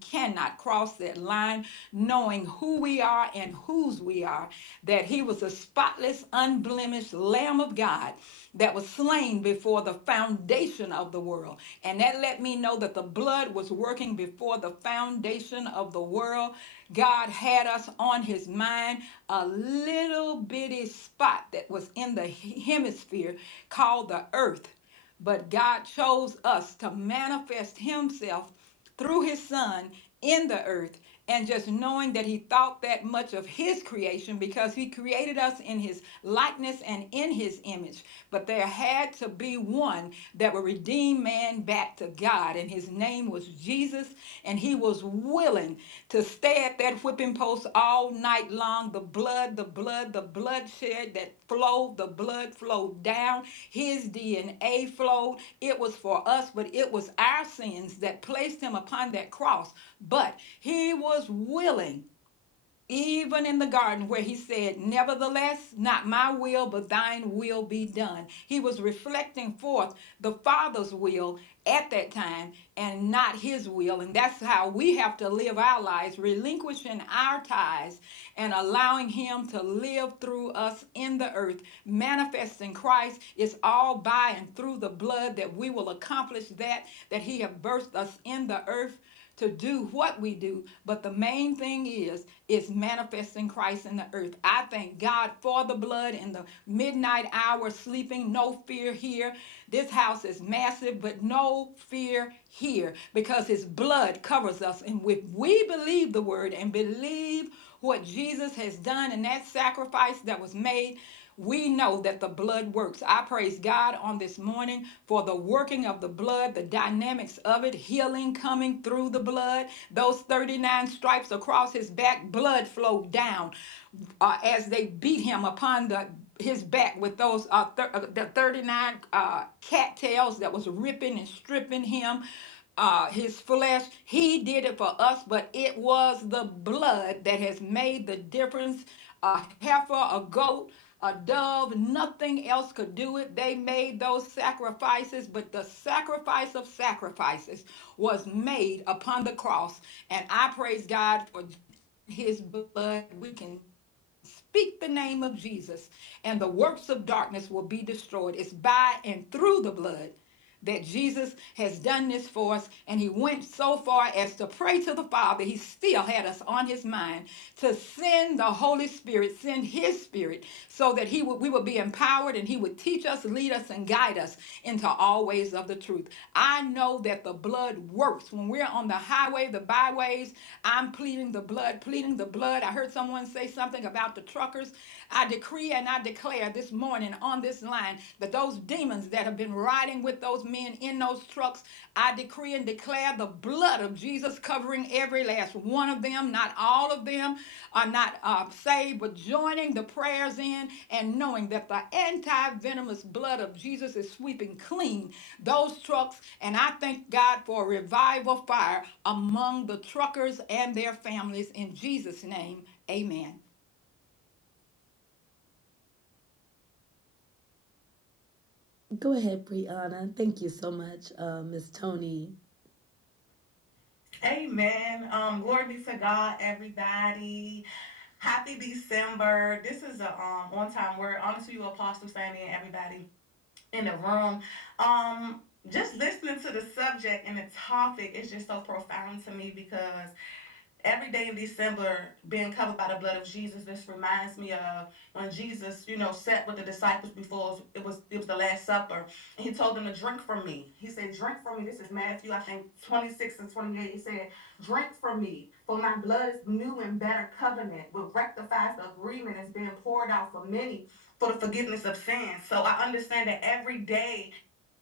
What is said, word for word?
cannot cross that line, knowing who we are and whose we are, that he was a spotless, unblemished Lamb of God that was slain before the foundation of the world. And that let me know that the blood was working before the foundation of the world. God had us on his mind, a little bitty spot that was in the hemisphere called the earth. But God chose us to manifest himself through his son in the earth, and just knowing that he thought that much of his creation because he created us in his likeness and in his image. But there had to be one that would redeem man back to God, and his name was Jesus, and he was willing to stay at that whipping post all night long. The blood, the blood, the bloodshed that flowed, the blood flowed down, his D N A flowed. It was for us, but it was our sins that placed him upon that cross. But he was willing, even in the garden where he said, nevertheless, not my will, but thine will be done. He was reflecting forth the Father's will at that time and not his will. And that's how we have to live our lives, relinquishing our ties and allowing him to live through us in the earth. Manifesting Christ is all by and through the blood that we will accomplish that, that he have birthed us in the earth to do what we do. But the main thing is, is manifesting Christ in the earth. I thank God for the blood in the midnight hour, sleeping, no fear here. This house is massive, but no fear here because his blood covers us. And if we believe the word and believe what Jesus has done and that sacrifice that was made, we know that the blood works. I praise God on this morning for the working of the blood, the dynamics of it, healing coming through the blood. Those thirty-nine stripes across his back, blood flowed down uh, as they beat him upon the his back with those uh, th the thirty-nine uh, cattails that was ripping and stripping him. Uh, his flesh, he did it for us, but it was the blood that has made the difference. A heifer, a goat, a dove, nothing else could do it. They made those sacrifices, but the sacrifice of sacrifices was made upon the cross. And I praise God for his blood. We can speak the name of Jesus, and the works of darkness will be destroyed. It's by and through the blood that Jesus has done this for us, and he went so far as to pray to the Father. He still had us on his mind to send the Holy Spirit, send his Spirit, so that he would, we would be empowered, and he would teach us, lead us, and guide us into all ways of the truth. I know that the blood works. When we're on the highway, the byways, I'm pleading the blood, pleading the blood. I heard someone say something about the truckers. I decree and I declare this morning on this line that those demons that have been riding with those men in those trucks, I decree and declare the blood of Jesus covering every last one of them. Not all of them are not uh, saved, but joining the prayers in and knowing that the anti-venomous blood of Jesus is sweeping clean those trucks. And I thank God for a revival fire among the truckers and their families. In Jesus' name, amen. Go ahead, Brianna. Thank you so much, uh, Miss Tony. Amen. Um, glory be to God, everybody. Happy December. This is a um on-time word. Honor to you, Apostle Sandy, and everybody in the room. Um, just listening to the subject and the topic is just so profound to me, because every day in December, being covered by the blood of Jesus, this reminds me of when Jesus, you know, sat with the disciples before it was it was the Last Supper, and he told them to drink from me. He said, drink from me. This is Matthew, I think, twenty-six and twenty-eight. He said, drink from me, for my blood is new and better covenant, which rectifies the agreement that's being poured out for many for the forgiveness of sins. So I understand that every day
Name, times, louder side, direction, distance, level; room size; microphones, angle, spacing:
voice 1, 0.0-24.6 25.2-28.4 29.0-30.9 31.3-62.0 62.9-92.2 92.5-151.6 152.1-153.6 154.5-160.1 160.6-212.6 212.9-213.4, left 10 dB, 75° left, 0.5 m, -29 dB
voice 2, 218.9-222.3, right 2 dB, 15° right, 0.4 m, -33 dB
voice 3, 224.2-233.0 233.7-235.4 235.6-264.4, left 3 dB, 45° left, 0.9 m, -32 dB
3.4 x 2.1 x 2.5 m
cardioid pair, 90°, 30 cm